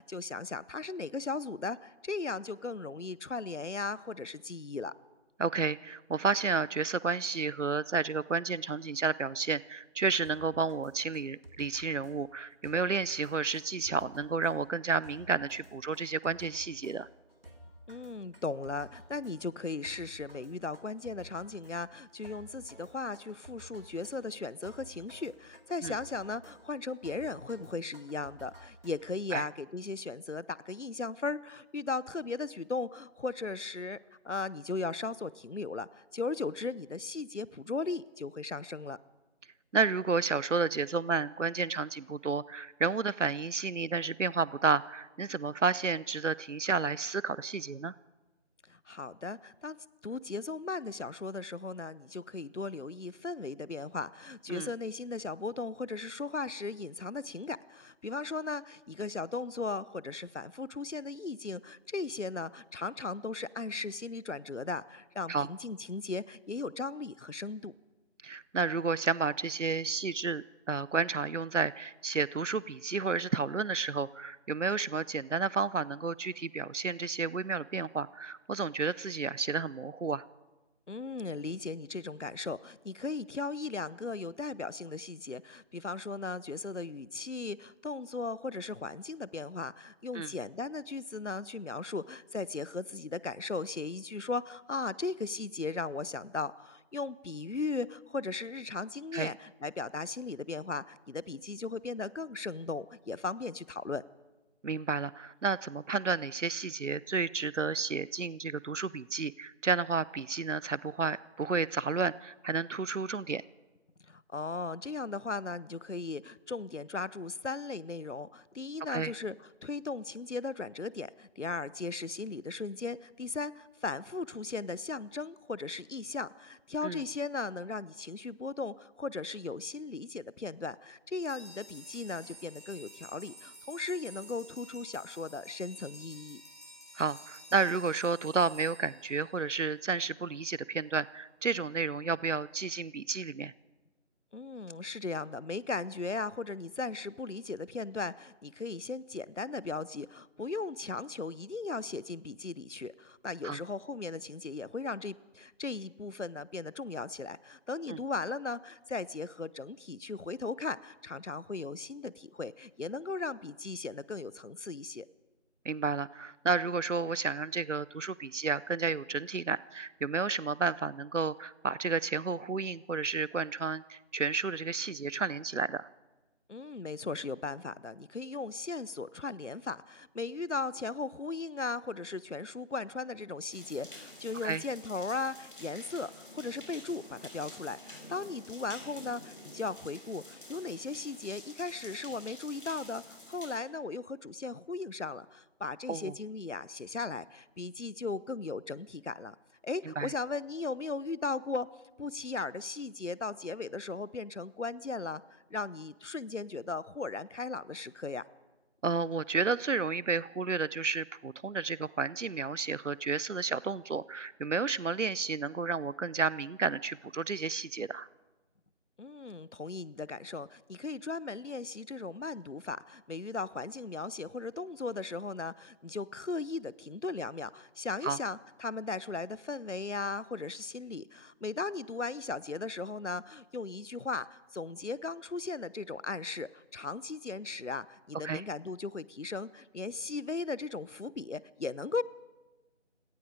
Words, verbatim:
就想想他是哪个小组的，这样就更容易串联呀，或者是记忆了。OK，我发现啊，角色关系和在这个关键场景下的表现，确实能够帮我清理理清人物。有没有练习或者是技巧，能够让我更加敏感的去捕捉这些关键细节的？嗯，懂了。那你就可以试试每遇到关键的场景呀，就用自己的话去复述角色的选择和情绪，再嗯，想想呢，换成别人会不会是一样的？也可以啊，哎，给这些选择打个印象分儿。遇到特别的举动或者是啊，你就要稍作停留了。久而久之，你的细节捕捉力就会上升了。那如果小说的节奏慢，关键场景不多，人物的反应细腻，但是变化不大，你怎么发现值得停下来思考的细节呢？好的，当读节奏慢的小说的时候呢，你就可以多留意氛围的变化，角色嗯，内心的小波动，或者是说话时隐藏的情感。比方说呢，一个小动作，或者是反复出现的意境，这些呢，常常都是暗示心理转折的，让平好。静情节也有张力和深度。那如果想把这些细致呃观察用在写读书笔记或者是讨论的时候，有没有什么简单的方法能够具体表现这些微妙的变化？我总觉得自己啊写得很模糊啊。嗯，理解你这种感受。你可以挑一两个有代表性的细节，比方说呢，角色的语气、动作或者是环境的变化，用嗯，简单的句子呢去描述，再结合自己的感受写一句说啊，这个细节让我想到。用比喻或者是日常经验哎，来表达心理的变化，你的笔记就会变得更生动，也方便去讨论。明白了。那怎么判断哪些细节最值得写进这个读书笔记？这样的话，笔记呢才不会不会杂乱，还能突出重点。哦，这样的话呢，你就可以重点抓住三类内容。第一呢，就 OK，是推动情节的转折点；第二，揭示心理的瞬间；第三，反复出现的象征或者是意象。挑这嗯。些呢，能让你情绪波动或者是有心理解的片段，这样你的笔记呢就变得更有条理，同时也能够突出小说的深层意义。好，那如果说读到没有感觉或者是暂时不理解的片段，这种内容要不要记进笔记里面？嗯，是这样的，没感觉呀，或者你暂时不理解的片段，你可以先简单的标记，不用强求一定要写进笔记里去。那有时好，候后面的情节也会让这这一部分呢变得重要起来。等你嗯，读完了呢，再结合整体去回头看，常常会有新的体会，也能够让笔记显得更有层次一些。明白了。那如果说我想让这个读书笔记啊更加有整体感，有没有什么办法能够把这个前后呼应或者是贯穿全书的这个细节串联起来的？嗯，没错，是有办法的。你可以用线索串联法，每遇到前后呼应啊，或者是全书贯穿的这种细节，就用 OK，箭头啊、颜色或者是备注把它标出来。当你读完后呢，你就要回顾有哪些细节一开始是我没注意到的，后来呢我又和主线呼应上了，把这些哦，经历啊写下来，笔记就更有整体感了。诶，明白。我想问你有没有遇到过不起眼儿的细节到结尾的时候变成关键了，让你瞬间觉得豁然开朗的时刻呀？呃，我觉得最容易被忽略的就是普通的这个环境描写和角色的小动作，有没有什么练习能够让我更加敏感的去捕捉这些细节的？嗯，同意你的感受。你可以专门练习这种慢读法，每遇到环境描写或者动作的时候呢，你就刻意的停顿两秒，想一好，想他们带出来的氛围呀，或者是心理。每当你读完一小节的时候呢，用一句话总结刚出现的这种暗示，长期坚持啊，你的敏 OK。感度就会提升，连细微的这种伏笔也能够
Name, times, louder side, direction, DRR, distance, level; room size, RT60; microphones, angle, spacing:
voice 1, 0.0-4.9 17.9-34.0 34.2-39.0 48.7-49.8 50.0-67.7 80.9-104.0 114.0-136.4 144.3-165.1 176.5-199.3 199.6-201.7 202.0-208.2 219.0-242.0, left 4 dB, 75° left, 20 dB, 0.9 m, -37 dB
voice 2, 5.4-17.1 25.8-25.9 29.3-29.5 39.7-47.9 54.5-54.7 65.3-65.5 68.2-80.2 90.1-90.3 99.1-99.3 104.6-113.4 118.9-119.1 126.8-127.0 137.0-143.5 153.4-153.6 157.9-158.0 165.6-175.9 184.4-184.6 195.9-196.1 199.9-200.1 208.8-218.1 228.0-228.2 238.2-238.4, right 4 dB, 80° right, 21 dB, 0.7 m, -31 dB
sound 1, 10.2-29.3, equal, 50° right, 2.6 m, -53 dB
sound 2, 131.2-139.7, equal, 25° left, 7.6 m, -52 dB
sound 3, 183.5-193.6, left 1 dB, 45° left, 4.2 m, -49 dB
30.0 x 18.0 x 5.0 m, 1.2 s
figure-of-eight pair, 175°, 36 cm